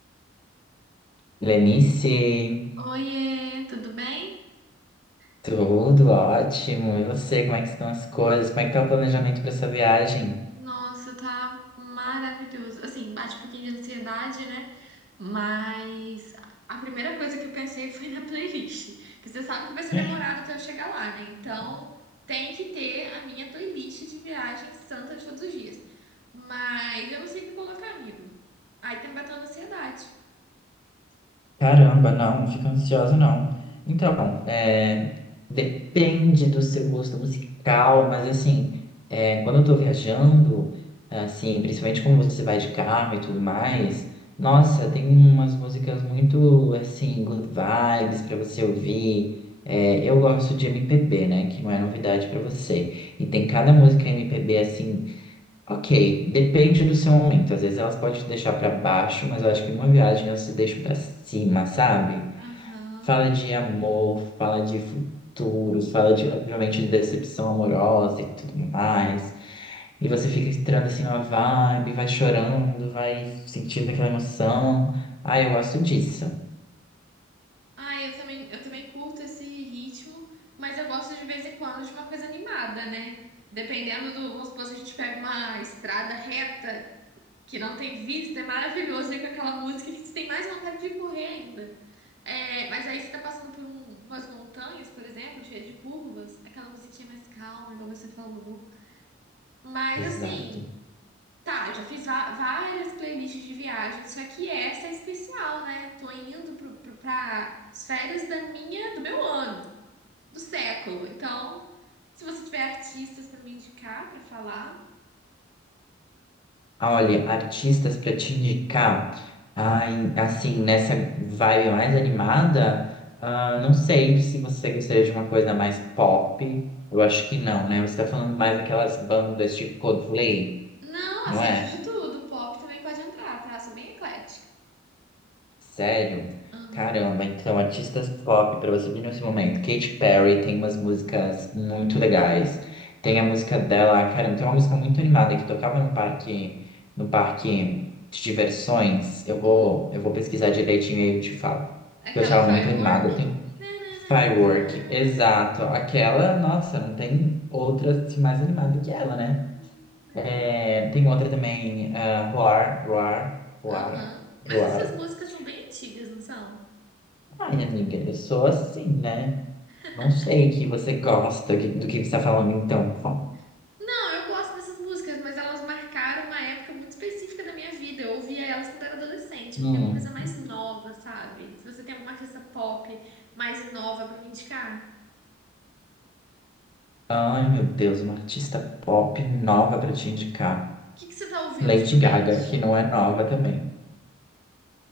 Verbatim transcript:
Lenice, Oiê, tudo bem? tudo ótimo. E você, como é que estão as coisas? Como é que tá o planejamento para essa viagem? Nossa, tá maravilhoso. Assim, bate um pouquinho de ansiedade, né? Mas a primeira coisa que eu pensei foi na playlist. Que você sabe que vai ser demorado até eu chegar lá, né? Então tem que ter a minha playlist de viagem santa de todos os dias. Mas eu não sei o que colocar, amigo. Aí tá me batendo ansiedade. Caramba, não, não fico ansiosa, não. Então, é, depende do seu gosto musical, mas assim, é, quando eu tô viajando, assim, principalmente quando você vai de carro e tudo mais, nossa, tem umas músicas muito, assim, good vibes pra você ouvir. É, eu gosto de M P B, né, que não é novidade pra você. E tem cada música M P B, assim, ok, depende do seu momento. Às vezes elas podem te deixar pra baixo, mas eu acho que numa viagem elas te deixam pra cima, sabe? Aham. Fala de amor, fala de futuros, fala de, obviamente, de decepção amorosa e tudo mais. E você fica entrando assim numa vibe, vai chorando, vai sentindo aquela emoção. Ah, eu gosto disso. Ah, eu também, eu também curto esse ritmo, mas eu gosto de vez em quando de uma coisa animada, né? Dependendo do, vamos supor, se a gente pega uma estrada reta que não tem vista, é maravilhoso ir com aquela música que você tem mais vontade de correr ainda. É, mas aí você tá passando por um- umas montanhas, por exemplo, cheia de curvas, aquela musiquinha mais calma, igual você falou. Mas Exato. assim, tá, eu já fiz va- várias playlists de viagem, só que essa é especial, né? Tô indo pro, pro, pra as férias da minha, do meu ano, do século. Então, se você tiver artistas pra me indicar, pra falar. Ah, olha, artistas para te indicar, ai, assim, nessa vibe mais animada, ah, não sei se você gostaria de uma coisa mais pop. Eu acho que não, né? Você tá falando mais daquelas bandas tipo Coldplay, Não, não aceito de é? tudo, pop também pode entrar, tá? Sou bem eclética. Sério? Aham. Caramba, então artistas pop para você vir nesse momento. Katy Perry tem umas músicas muito legais. Tem a música dela, caramba, tem uma música muito animada que tocava no parque, no parque de diversões. Eu vou, eu vou pesquisar direitinho e eu te falo. Eu Aquela achava muito animada. firework? Tem Firework, exato. Aquela, nossa, não tem outra assim, mais animada que ela, né? É, tem outra também, uh, Roar, Roar, Roar, Aham. Mas essas Roar. músicas são bem antigas, não são? Ai, amiga, eu sou assim, né? Não sei que você gosta que- do que você está falando, então. Não, eu gosto dessas músicas, mas elas marcaram uma época muito específica da minha vida. Eu ouvia elas quando era adolescente. Eu queria uma coisa Hum. mais nova, sabe? Se você tem alguma artista pop mais nova pra me indicar. Ai, meu Deus, uma artista pop nova pra te indicar. O que que você tá ouvindo Lady Gaga, que ultimamente? não é nova também.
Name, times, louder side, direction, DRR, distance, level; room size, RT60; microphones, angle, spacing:
voice 1, 1.4-2.7 5.4-10.4 19.9-20.1 31.6-33.5 33.9-35.1 35.5-37.4 37.6-38.8 39.1-40.7 41.1-44.0 44.4-49.3 49.7-55.0 55.7-62.2 62.6-62.7 63.0-65.1 65.4-76.4 100.0-100.4 116.8-122.9 123.2-126.6 126.9-130.5 131.3-131.6 135.8-136.3 136.7-146.6 147.0-147.8 148.1-151.7 152.2-153.3 154.1-159.4 160.1-163.3 163.6-164.0 164.4-164.9 167.4-169.4 170.0-173.2 179.6-180.3 187.1-190.7 191.6-193.7, left 1 dB, 25° left, 7 dB, 0.6 m, -22 dB
voice 2, 2.8-4.4 5.2-5.3 10.5-21.9 22.3-25.8 26.0-28.3 28.8-30.1 33.6-33.8 62.4-63.2 77.8-80.3 80.6-83.2 83.5-86.9 87.5-91.8 92.0-98.6 99.6-100.7 101.5-109.6 110.3-111.7 112.2-114.8 130.8-134.4 136.5-137.0 143.1-143.3 149.4-149.8 152.0-153.2 153.6-155.5 159.5-160.8 163.7-166.6 169.7-170.3 173.8-184.8 191.0-192.5, right 2 dB, 65° right, 3 dB, 1.2 m, -34 dB
5.6 x 5.5 x 4.9 m, 1.0 s
head